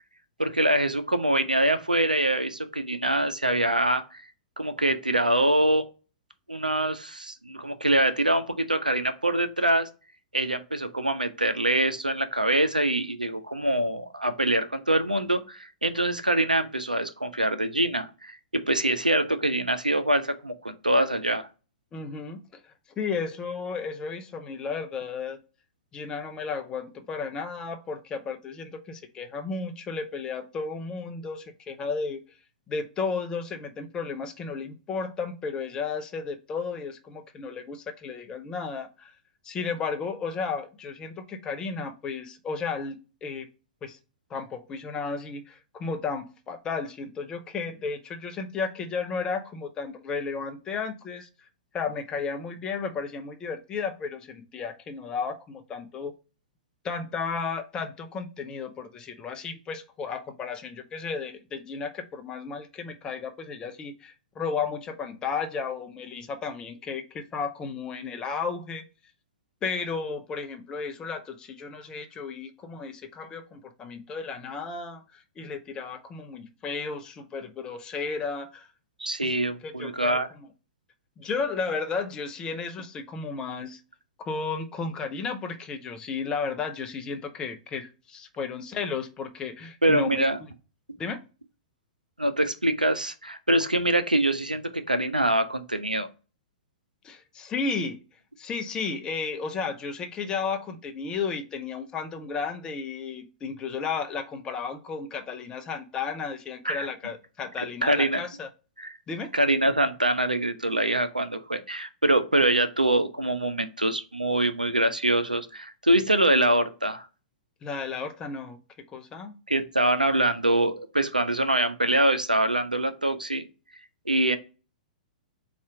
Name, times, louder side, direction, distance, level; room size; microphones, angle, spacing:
voice 1, 0.4-4.2 4.6-5.8 6.5-9.9 10.3-18.4 18.7-21.5 79.0-80.3 89.8-90.4 92.2-96.1 106.6-106.9 107.6-108.2 108.8-108.9 109.3-117.1 119.5-123.4 124.1-124.4, right 1 dB, 85° right, 0.5 m, -24 dB
voice 2, 21.9-25.4 25.9-32.2 32.7-39.1 39.4-43.5 43.8-44.0 44.3-51.3 51.7-56.1 56.8-68.8 69.6-78.7 79.2-79.4 79.6-80.2 81.2-83.8 84.2-90.5 91.0-91.2 97.0-98.0 98.4-108.5 109.1-109.3 117.6-118.6 118.9-119.4, left 5 dB, 20° left, 0.5 m, -33 dB
4.2 x 2.4 x 4.5 m
figure-of-eight pair, 105°, 4 cm